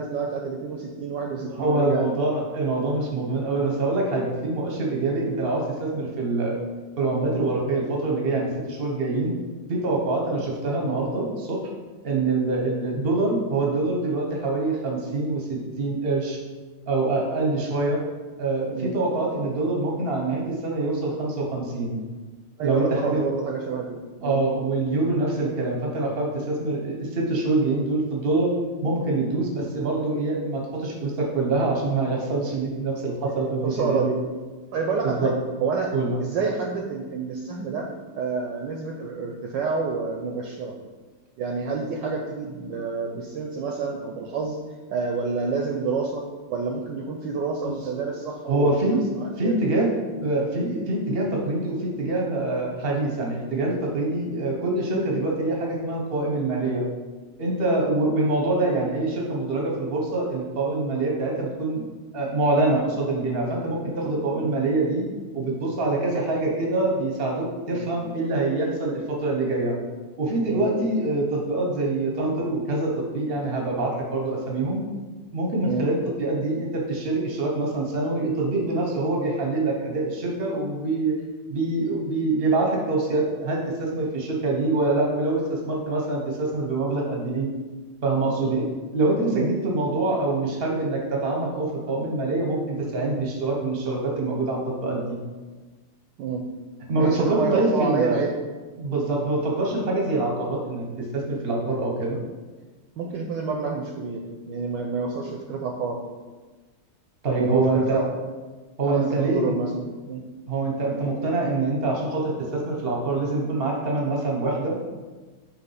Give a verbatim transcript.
الساعه بتاعت اتنين وستين واحد وستين هو ورجع. الموضوع الموضوع مش مضمون قوي، بس هقول لك حاجه، في مؤشر ايجابي. انت لو عاوز تستثمر في ال- في العملات الورقيه الفتره اللي جايه، يعني الست شهور الجايين، في توقعات انا شفتها النهارده الصبح ان ال- ال- الدولار، هو الدولار دلوقتي حوالي خمسين و60 قرش او اقل شويه. آه، في توقعات ان الدولار ممكن على نهايه السنه يوصل خمسة وخمسين. لو ايوه، انا انت قرات حابب، برضه حاجه شبه كده. اه، واليورو نفس الكلام. فانت لو حابب تستثمر الست شهور الجايين دول في الدولار، ممكن يدوس، بس برضه ايه، ما تحطش فلوسك كلها عشان ما يحصلش ليك نفس اللي حصل في المشاريع خساره. دي. طيب اقول لك على حاجه، بالظبط. هو انا قول بقى. ازاي احدد ان إن السهم ده آه، نسبه ار- ارتفاعه آه، مبشره؟ يعني هل دي حاجه بتيجي ب- بالسنس مثلا او بالحظ، آه، ولا لازم دراسه، ولا ممكن يكون في دراسه بص، وبتدرس صح هو وهو في بس معاك في شايف؟ اتجاه، آه، في في اتجاه تقليدي وفي اتجاه آه، حديث. يعني الاتجاه التقليدي، آه، كل شركه دلوقتي ليها حاجه اسمها القوائم الماليه. انت و- والموضوع ده، يعني اي شركه مدرجه في البورصه القوائم الماليه بتاعتها بتكون آه، معلنه قصاد الجميع. فانت ممكن تاخد القوائم الماليه دي وبتبص على كذا حاجه كده بيساعدوك تفهم ايه اللي هيحصل الفتره اللي جايه. وفي دلوقتي آه، تطبيقات زي تندر وكذا تطبيق، يعني هبقى ابعت لك برضو اساميهم. ممكن من خلال التطبيقات دي انت بتشترك اشتراك مثلا سنوي، التطبيق بنفسه هو بيحلل لك اداء الشركه وبيبعت لك توصيات هل تستثمر في الشركه دي ولا لا، ولو استثمرت مثلا تستثمر بمبلغ قد ايه. فاهم اقصد ايه؟ لو انت لسه جديد في الموضوع او مش حابب انك تتعمق قوي في القوائم الماليه، ممكن تستعين باشتراك من الاشتراكات الموجوده على التطبيقات دي. مم. ما بحيث ان بتفكرش هو طيب في يوفر عليا ال... بعيد. بالظبط، ما بتفكرش في حاجه زي العقارات انك تستثمر في العقار او كده؟ ممكن يكون المبلغ مش كبير، يعني ما ما يوصلش لفكره عقار، طيب يعني هو هو انت فكرتها هو انت خمس آلاف دولار ليه، مثلا. مم. هو انت انت مقتنع ان انت عشان خاطر تستثمر في العقار لازم يكون معاك ثمن مثلا وحده؟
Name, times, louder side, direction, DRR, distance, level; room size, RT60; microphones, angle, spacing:
voice 1, 0.0-2.1 18.7-18.9 22.6-24.5 29.3-29.5 33.2-34.2 34.7-35.3 35.6-35.9 36.2-37.9 38.1-40.8 41.4-44.6 44.9-48.8 49.1-49.6 64.4-64.6 67.7-67.9 70.5-70.7 75.6-75.8 88.4-88.6 89.3-89.5 96.2-96.4 97.0-98.3 98.9-99.0 103.0-106.0 107.4-108.1 108.9-110.2, right 4 dB, 75° right, 1 dB, 1.1 m, -28 dB
voice 2, 1.5-6.5 7.0-9.3 9.7-11.6 12.0-16.4 16.9-18.0 18.4-22.0 22.6-23.2 24.2-28.5 28.8-34.1 35.0-35.3 35.9-36.2 47.6-47.7 48.4-49.1 49.4-49.9 50.2-56.9 57.4-61.8 62.1-65.0 65.3-69.7 70.2-74.8 75.3-81.1 81.5-87.5 88.0-88.6 88.9-95.2 96.9-98.2 98.8-102.2 107.2-108.1 108.8-109.5 110.5-114.8, right 2 dB, 50° right, -1 dB, 0.7 m, -25 dB
5.8 x 3.0 x 5.6 m, 1.3 s
omnidirectional pair, 2.4 m